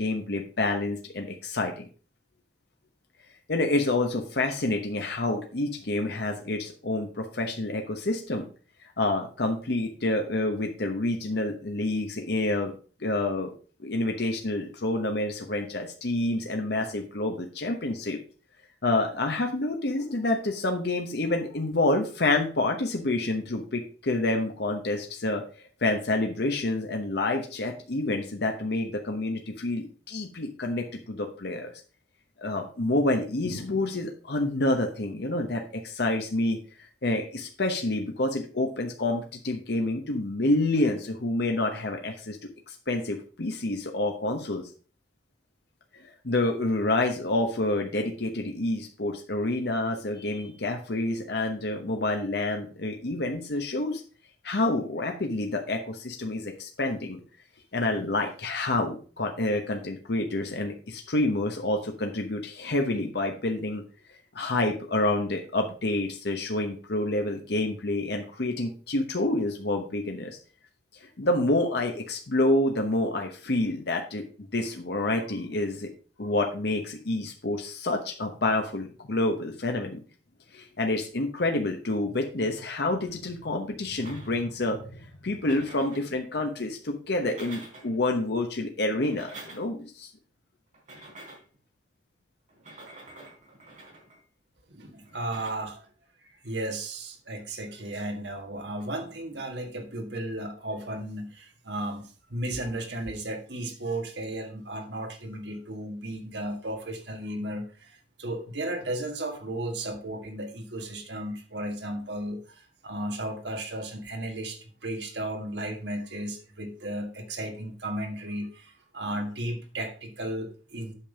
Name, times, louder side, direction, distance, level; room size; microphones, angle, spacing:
voice 1, 0.0-1.8 3.5-8.4 8.8-12.7 13.0-13.5 13.8-18.2 18.8-25.4 25.8-31.7 32.4-42.4 42.7-44.7 45.9-54.0 54.4-57.2 57.7-63.8 64.3-70.4 70.9-75.9 76.2-80.0 80.5-90.1, left 2 dB, 65° left, 1.0 m, -28 dB
sound 1, 84.0-84.6 85.2-86.2 87.1-88.0 88.9-89.8 90.7-91.6 92.5-94.2 95.1-95.5, right 2 dB, 45° right, 3.9 m, -47 dB
voice 2, 94.7-95.9 96.4-120.9, right 1 dB, 75° right, 1.8 m, -34 dB
8.4 x 5.3 x 5.0 m
head